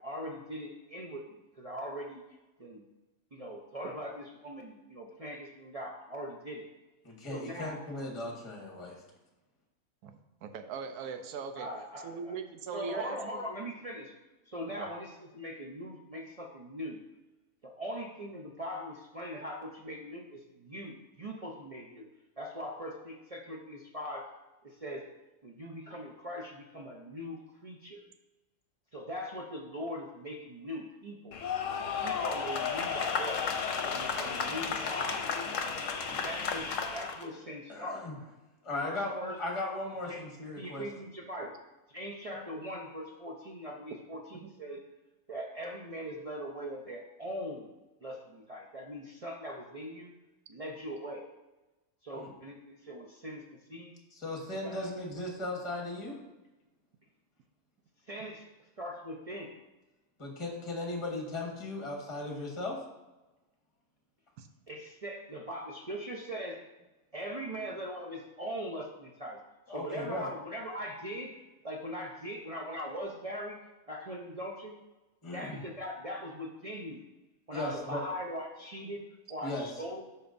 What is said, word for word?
I already did it inwardly because I already then, you know, thought about this woman and you know planned this thing out. I already did it. You So can't you now, can't commit adultery on your wife. Okay, okay, okay. So okay, uh, I, so I, we, so so you're hold on, hold asking. on. Let me finish. So now, Okay. when it says to make a new, make something new, the only thing that the Bible explaining how what you make new is you. You supposed to be made new. That's why First Second Corinthians five it says when you become in Christ, you become a new creature. So that's what the Lord is making new people. People are made new by what? By becoming new creatures. And that's where that's where saints start. All right, I got verse, I got one more sincere question. Your Bible. James chapter one, verse fourteen, I believe fourteen says that every man is led away of their own lusty desires. That means something that was in you led you away. So when it, it said when sin is conceived. So sin doesn't exist outside of you? Sin starts within. But can can anybody tempt you outside of yourself? Except the, the scripture says every man is led away of his own lusty desires. So okay, whatever, right. whatever I did, like when I did, when I when I was married, I committed adultery. Mm. That because that that was within me. When yes, I lied or I cheated or yes. I stole,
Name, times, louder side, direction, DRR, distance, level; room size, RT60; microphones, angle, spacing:
voice 1, 0.0-2.2 2.6-2.8 3.3-6.6 7.3-7.8 11.5-12.3 12.7-14.1 14.5-17.0 17.6-22.1 22.4-24.3 24.6-25.0 25.4-28.0 28.9-31.4 31.8-33.4 33.8-35.2 36.2-38.0 38.8-39.4 40.1-40.2 40.6-41.5 41.9-44.8 45.3-47.7 48.0-50.1 50.5-51.2 52.0-53.4 53.7-53.9 54.6-54.8 58.1-58.5 58.8-59.5 64.7-66.6 67.1-69.4 69.7-71.3 71.6-73.6 73.9-74.8 75.3-77.1 77.5-79.0 79.3-80.0, equal, 45° right, -1 dB, 0.4 m, -40 dB
voice 2, 7.0-9.0 37.7-38.2 38.6-40.8 42.3-42.4 52.1-52.3 54.1-56.2 60.2-62.8 69.7-70.3 75.2-75.6 77.5-78.0 79.4-79.7, left 2 dB, 20° left, 0 dB, 1.2 m, -37 dB
voice 3, 10.0-11.7 12.0-13.4 14.7-14.9 44.4-44.5 64.4-64.5, right 5 dB, 85° right, 7 dB, 1.2 m, -40 dB
sound 1, 31.3-37.2, left 6 dB, 65° left, 1.0 m, -33 dB
12.0 x 4.3 x 2.6 m, 1.1 s
omnidirectional pair, 1.6 m